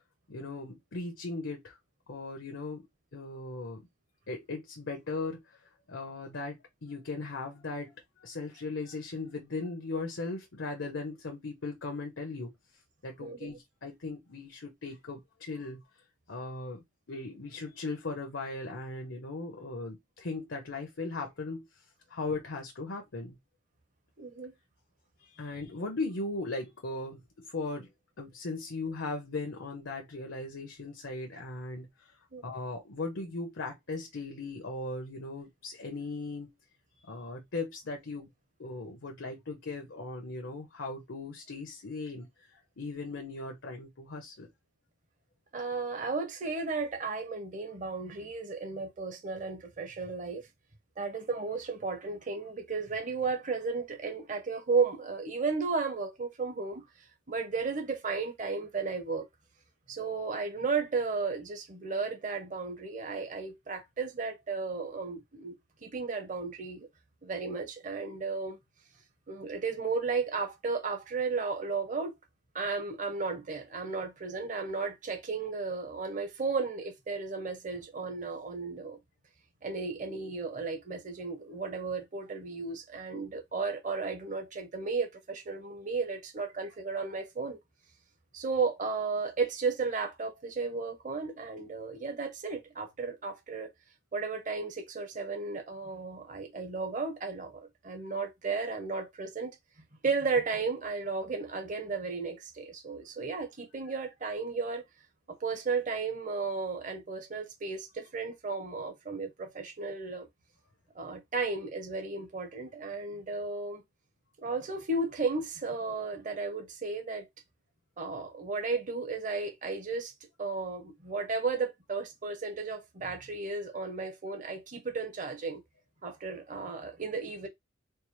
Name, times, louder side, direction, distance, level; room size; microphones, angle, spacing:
voice 1, 0.3-1.8 2.1-2.9 3.1-3.9 4.3-5.6 5.9-12.5 13.0-15.8 16.3-21.7 22.1-23.4 25.2-27.9 28.2-32.1 32.4-36.5 37.0-38.3 38.6-44.5, left 3 dB, 85° left, 0.8 m, -38 dB
voice 2, 13.2-13.5 24.2-24.5 32.3-32.4 45.5-50.5 51.0-56.8 57.3-59.2 59.9-65.5 65.8-66.9 67.2-68.6 69.3-72.1 72.5-79.0 79.6-87.6 88.3-93.7 94.1-99.6 100.0-104.8 105.3-110.3 111.0-113.8 114.4-117.2 118.0-120.1 120.4-125.6 126.0-127.5, right 4 dB, 40° right, 0.8 m, -34 dB
4.5 x 2.0 x 3.1 m
head